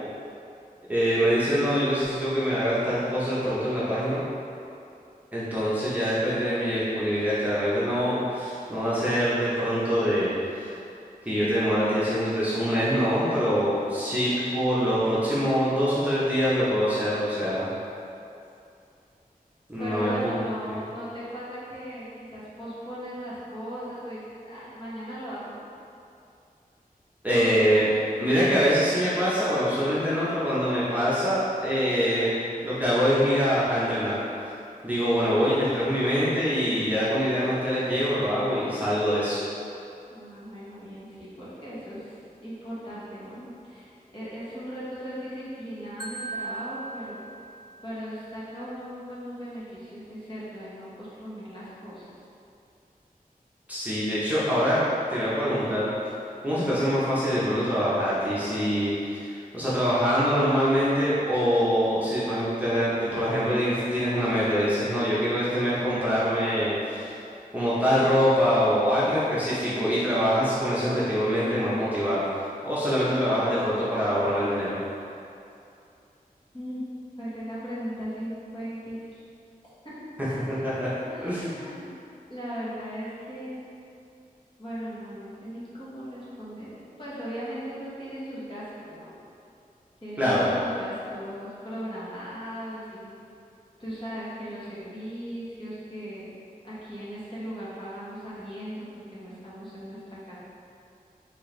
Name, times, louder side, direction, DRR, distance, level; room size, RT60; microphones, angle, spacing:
voice 1, 0.9-4.2 5.3-10.8 11.2-17.7 19.7-20.3 20.7-20.8 27.2-27.9 28.2-34.2 34.8-39.4 53.7-54.8 55.1-55.9 56.4-67.1 67.5-74.7 80.2-80.9 81.2-81.5 90.2-90.5, equal, 10° right, -10 dB, 1.0 m, -24 dB
voice 2, 19.8-25.5 40.1-47.2 47.8-52.2 76.5-76.8 77.2-79.2 79.8-79.9 80.2-80.3 81.1-81.2 81.5-82.0 82.3-83.6 84.6-86.7 87.0-89.1 90.0-93.1 93.8-96.3 96.6-100.4, equal, 30° left, -10 dB, 1.4 m, -38 dB
Marimba xylophone, 46.0-48.1, right 3 dB, 30° right, 0.5 m, -38 dB
4.5 x 3.5 x 3.3 m, 2.6 s
wide cardioid pair, 70°, 15 cm